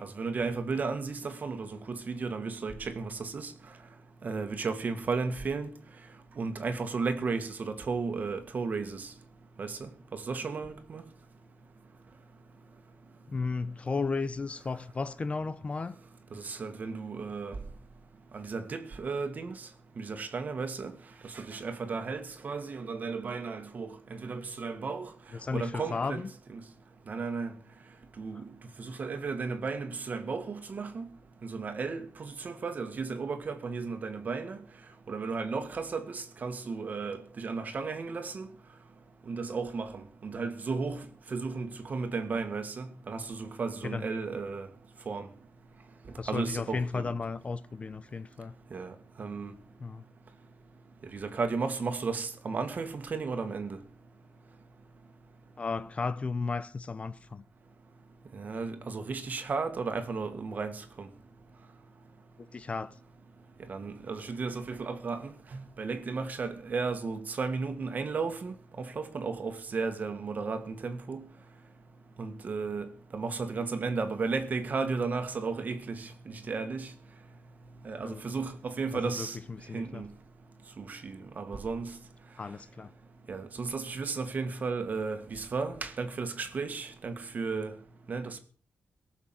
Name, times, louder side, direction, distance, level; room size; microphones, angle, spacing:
voice 1, 0.0-3.5 4.2-5.7 6.4-9.1 9.6-9.9 10.3-11.0 16.3-17.6 18.3-19.5 20.0-20.9 21.3-23.9 24.2-25.1 25.5-26.2 26.5-26.6 27.1-27.5 28.2-28.4 28.8-31.1 31.5-34.6 35.1-38.5 39.3-39.9 40.2-41.0 41.3-44.7 45.1-45.3 46.3-47.2 48.7-48.9 49.2-49.5 51.1-53.8 58.3-61.1 63.7-71.2 72.2-72.9 73.1-76.9 77.9-79.4 79.7-80.1 80.8-81.9 83.3-87.7 88.1-88.4, right 4 dB, 45° right, 1.9 m, -34 dB
voice 2, 13.3-15.9 25.4-26.3 43.9-44.0 46.2-48.5 49.8-50.0 55.6-57.4 62.5-62.9 78.0-78.2 79.0-80.1 82.4-82.9, left 4 dB, 30° left, 0.7 m, -34 dB
18.0 x 7.2 x 7.4 m
wide cardioid pair, 145°, 4 cm